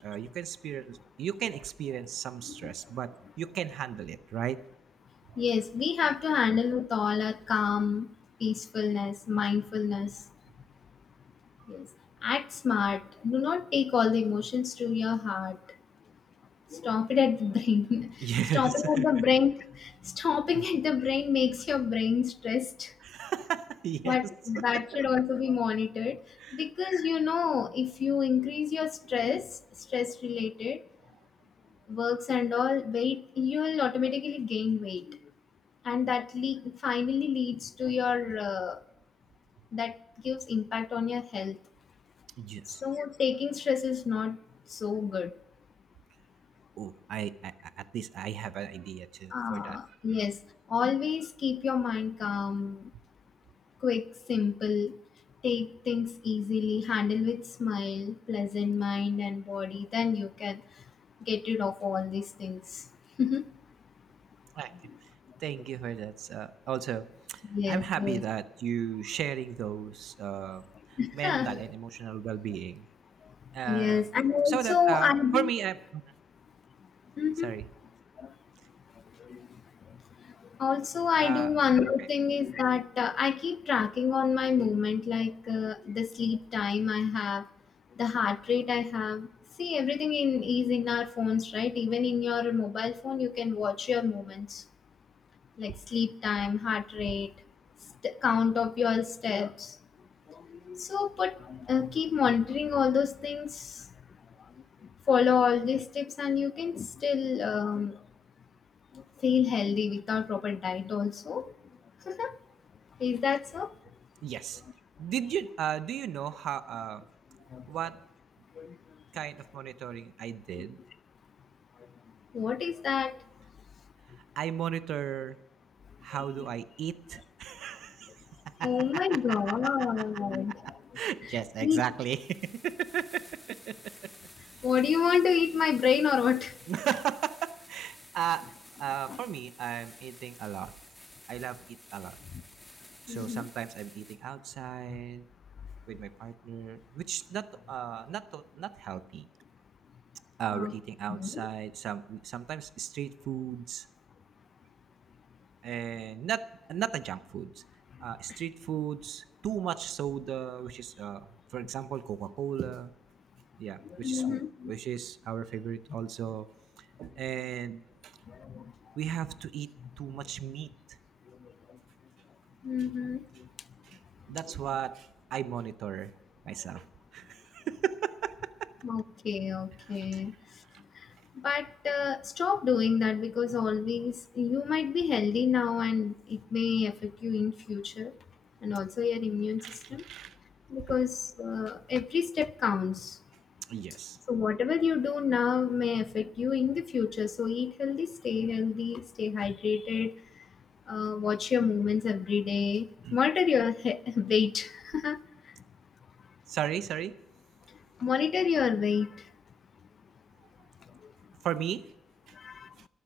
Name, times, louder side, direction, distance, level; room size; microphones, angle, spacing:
voice 1, 0.0-4.6 5.3-5.4 6.0-6.1 18.2-19.0 20.5-20.6 23.0-24.2 26.4-26.7 42.4-42.8 46.8-49.8 50.2-50.3 64.6-64.7 65.4-70.6 70.9-72.8 73.5-74.1 74.5-76.0 77.4-77.6 81.2-81.5 114.2-114.6 115.0-117.0 117.7-118.0 119.1-120.8 124.4-125.4 126.0-128.1 128.6-129.5 130.0-130.1 131.0-133.3 133.7-133.8 136.7-138.5 138.8-140.7 141.3-142.2 143.1-145.2 145.9-149.3 150.4-153.9 155.6-157.6 158.0-161.3 161.5-162.9 163.6-164.4 164.7-166.5 166.8-168.2 169.0-169.7 170.0-170.7 173.9-174.0 174.3-176.1 176.5-176.8 177.1-178.5 179.9-180.2 189.6-190.3 193.7-194.2 203.0-203.2 206.5-207.1 211.4-211.8 212.3-212.4, right 10 dB, 75° right, 0.6 m, -35 dB
voice 2, 5.4-8.1 8.4-10.1 11.7-11.9 12.2-15.6 16.7-18.3 18.5-19.9 20.2-22.9 24.0-26.2 26.5-29.5 29.9-30.8 31.9-35.2 35.8-38.8 39.7-39.9 40.2-41.6 42.8-44.4 44.7-45.3 49.3-50.4 50.7-52.8 53.8-54.0 54.3-54.9 55.4-60.6 61.3-62.6 63.2-63.4 67.5-68.2 71.0-71.6 73.7-75.5 77.2-77.5 78.2-78.3 79.2-79.4 80.6-87.5 88.0-89.3 89.6-94.6 95.6-97.3 98.0-99.7 100.5-103.8 105.1-107.9 109.2-111.5 112.1-112.3 113.0-113.7 117.5-117.6 118.6-118.7 120.5-120.6 122.3-123.1 126.1-126.2 128.6-130.7 131.6-131.8 134.6-136.5 139.1-139.2 143.1-143.5 144.9-145.0 150.5-150.7 151.1-151.5 163.9-164.7 168.4-168.6 172.6-173.2 178.8-180.3 181.4-188.1 188.6-189.6 189.9-190.0 190.7-193.2 194.3-200.1 200.9-205.2 208.0-209.1 212.4-212.7, left 7 dB, 50° left, 0.5 m, -29 dB
sound 1, 129.0-129.1 130.8-130.9 131.5-131.7 132.1-144.2, left 1 dB, 5° left, 2.7 m, -53 dB
13.0 x 12.0 x 6.2 m
cardioid pair, 115°, 0 cm